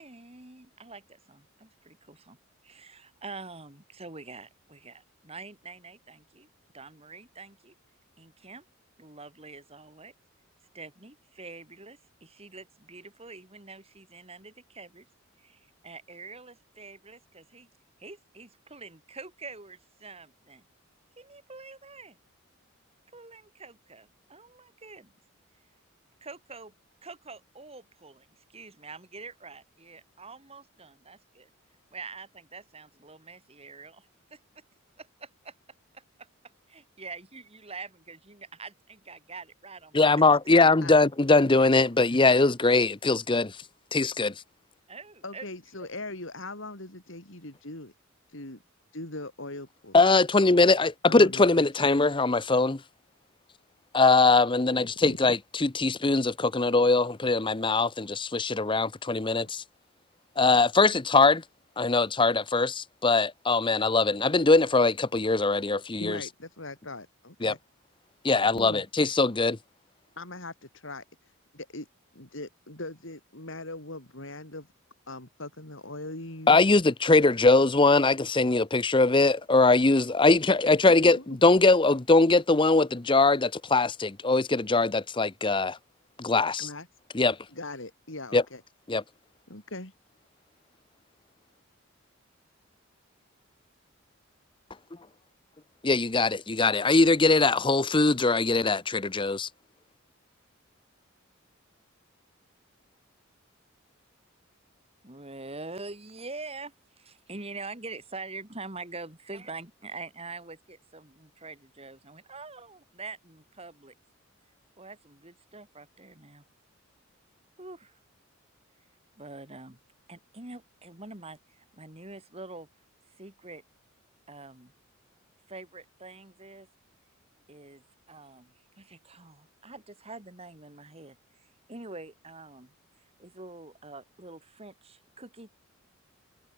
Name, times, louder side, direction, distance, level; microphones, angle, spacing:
voice 1, 0.0-2.4 2.6-6.5 6.7-7.7 8.2-8.7 9.0-10.1 10.7-15.1 15.4-17.7 18.0-20.6 21.2-22.2 23.1-25.1 26.2-26.7 27.0-31.5 31.9-34.4 35.0-35.5 35.9-36.3 36.7-40.2 44.9-45.4 45.8-45.9 105.0-113.9 114.8-116.4 117.6-118.0 119.2-119.8 120.1-122.7 123.2-123.6 124.3-124.7 125.5-126.7 127.5-132.8 133.2-135.5, right 3 dB, 30° right, 3.5 m, -45 dB
voice 2, 39.9-43.6 43.9-44.4 49.9-52.8 53.9-59.6 60.4-61.4 61.8-66.3 67.4-67.5 68.2-69.6 76.5-85.8 86.2-86.7 87.1-87.4 88.3-88.4 88.9-89.0 95.8-99.5, left 3 dB, 25° left, 0.8 m, -22 dB
voice 3, 45.2-47.9 48.3-48.6 48.9-50.0 51.1-51.7 55.0-55.2 66.0-67.6 68.5-68.8 70.2-71.0 71.5-71.9 72.1-74.7 75.1-76.6 86.6-86.9 87.6-88.6 89.5-89.9, left 2 dB, 65° left, 4.3 m, -40 dB
head